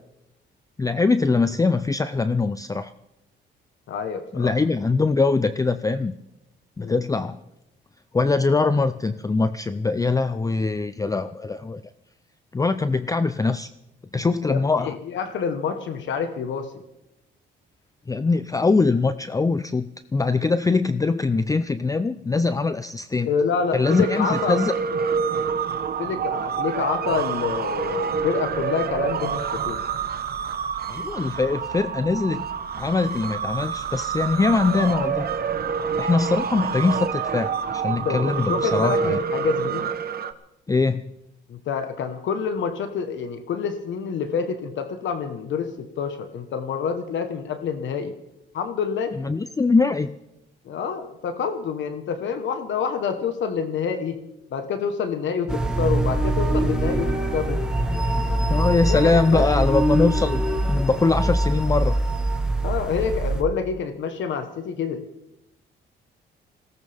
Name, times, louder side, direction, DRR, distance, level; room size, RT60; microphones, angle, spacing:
voice 1, 0.8-2.9 4.3-6.1 6.8-7.4 8.1-11.8 12.5-13.7 14.1-15.0 18.1-23.3 23.7-24.7 30.9-32.5 32.8-35.3 36.0-39.2 40.7-41.1 49.1-50.2 58.5-60.4 60.7-62.0, left 3 dB, 15° left, 12 dB, 0.5 m, -22 dB
voice 2, 3.9-4.5 6.8-7.0 14.5-16.7 23.2-24.6 26.0-29.8 37.9-39.8 41.5-48.1 48.5-49.1 50.6-54.2 54.5-57.6 58.8-59.5 62.6-65.0, left 6 dB, 70° left, 7 dB, 1.3 m, -27 dB
sound 1, 23.8-40.3, right 6 dB, 50° right, 1.1 m, -27 dB
sound 2, 55.5-63.4, right 1 dB, 5° right, 1.7 m, -23 dB
21.0 x 17.5 x 3.5 m, 0.87 s
cardioid pair, 90°, 20 cm